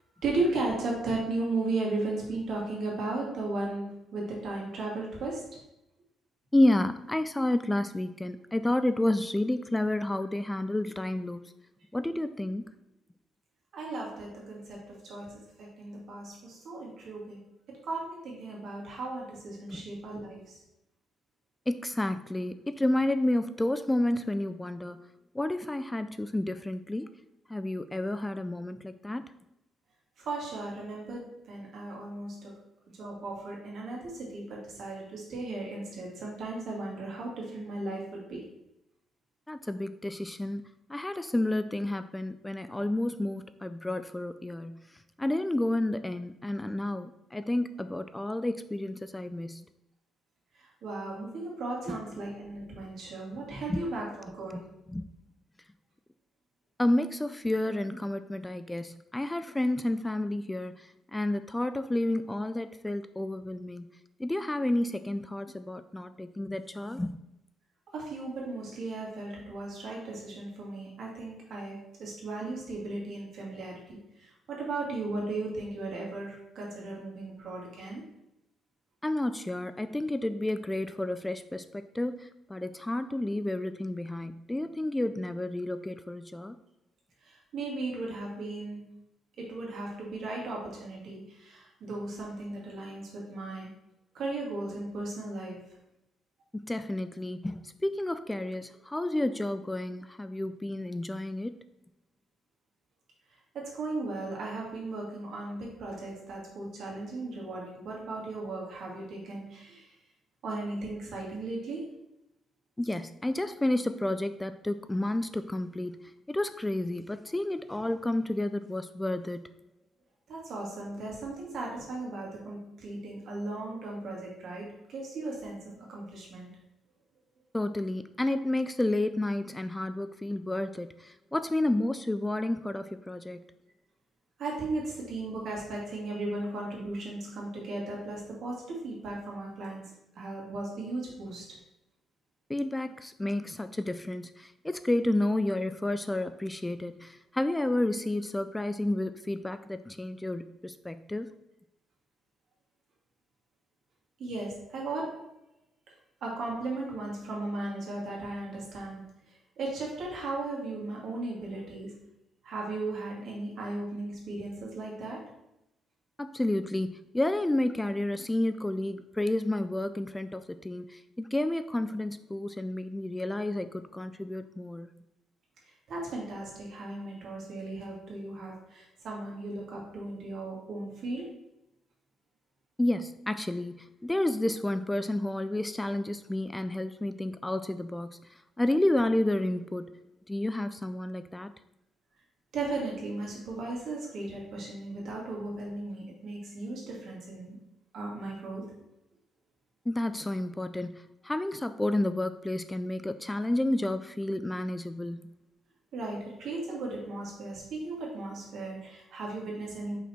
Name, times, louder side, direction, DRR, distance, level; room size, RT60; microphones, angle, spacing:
voice 1, 0.2-5.5 13.7-17.4 17.7-20.6 30.2-32.5 33.0-38.4 50.5-54.7 67.9-78.0 87.2-88.9 89.4-93.7 94.1-95.7 103.5-109.9 110.4-111.9 120.3-126.5 134.4-141.5 154.2-155.2 156.2-162.0 162.4-165.3 175.7-181.3 192.5-197.6 197.9-198.7 205.9-210.0, right 2 dB, 65° right, -2 dB, 2.3 m, -36 dB
voice 2, 6.5-11.5 11.9-12.7 19.7-19.8 21.7-25.1 25.3-27.1 27.5-29.3 39.5-40.6 40.9-44.8 45.2-49.7 53.7-53.8 54.5-54.6 54.9-55.1 56.8-63.9 64.2-67.2 79.0-86.6 96.5-101.6 112.8-119.5 127.5-133.4 142.5-151.3 166.2-174.9 182.8-188.2 188.6-189.9 190.3-191.5 199.9-205.3, left 1 dB, 10° left, 12 dB, 0.3 m, -30 dB
5.4 x 4.3 x 4.4 m, 0.86 s
cardioid pair, 90°, 0 cm